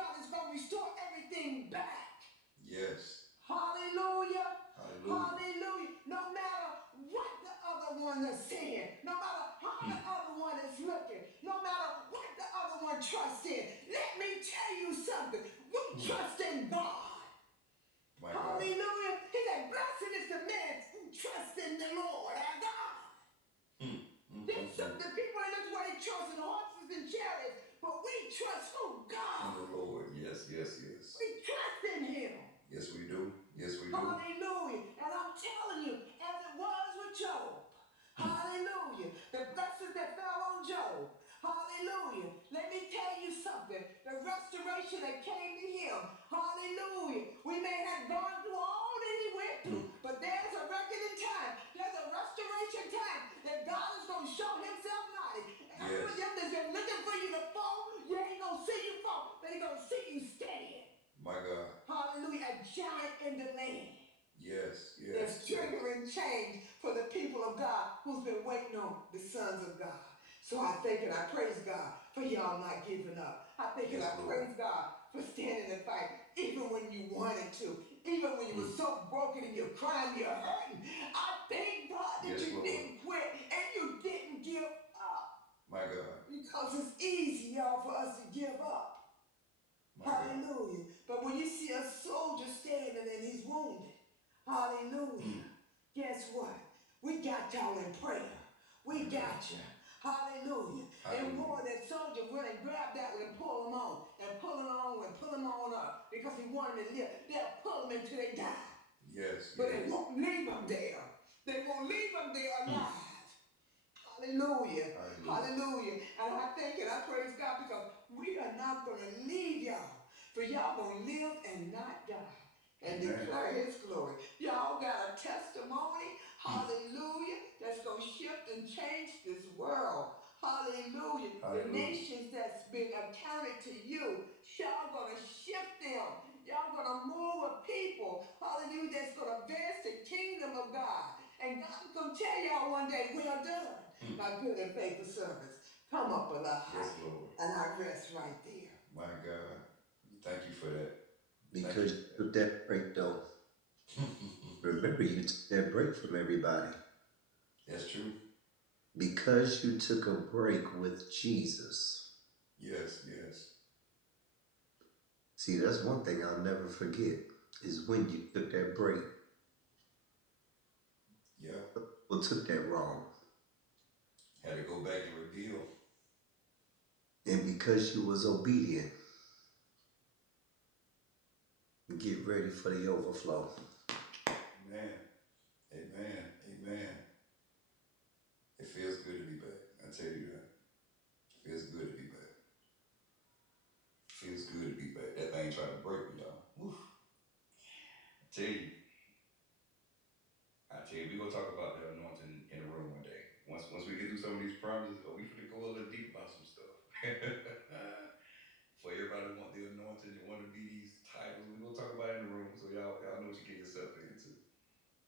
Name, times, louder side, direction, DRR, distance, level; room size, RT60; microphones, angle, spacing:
voice 1, 0.0-2.1 3.4-4.5 5.1-17.3 18.3-23.1 24.5-29.7 31.1-32.5 33.9-37.6 38.0-60.9 61.9-64.1 65.1-85.2 86.3-88.9 90.0-93.9 94.5-95.4 95.9-96.6 97.0-108.7 109.6-113.2 114.0-117.8 118.1-122.4 122.8-134.2 134.4-146.9 147.4-148.8, equal, 30° right, -3 dB, 0.8 m, -41 dB
voice 2, 2.6-3.2 4.8-5.3 9.8-10.0 15.9-16.1 18.2-18.7 23.8-24.0 24.3-24.9 29.4-31.2 32.7-34.2 38.2-38.3 49.6-49.8 55.7-56.2 61.1-61.7 64.3-65.7 73.8-74.4 78.5-78.7 82.2-82.8 85.7-86.2 89.9-90.4 95.2-95.4 98.9-99.4 101.0-101.6 109.0-109.8 112.7-112.8 114.9-115.4 122.8-123.3 126.5-126.6 131.4-132.0 144.0-144.2 146.7-147.3 148.9-149.6 150.1-150.9 151.6-152.2 153.9-154.8 157.7-158.1 162.6-163.5 171.4-171.6 174.3-175.7 184.6-185.0 185.7-187.0 188.6-190.4 191.3-192.3 194.1-196.9 197.6-199.1 200.7-214.4, right 2 dB, 80° right, -5 dB, 1.4 m, -45 dB
voice 3, 151.5-151.9 152.2-153.2 154.6-156.8 158.9-162.0 165.4-167.2 167.6-169.1 172.1-173.1 177.3-179.3 181.9-184.0, right 6 dB, 50° right, 3 dB, 0.5 m, -35 dB
2.3 x 2.2 x 2.8 m, 0.66 s
cardioid pair, 120°, 30 cm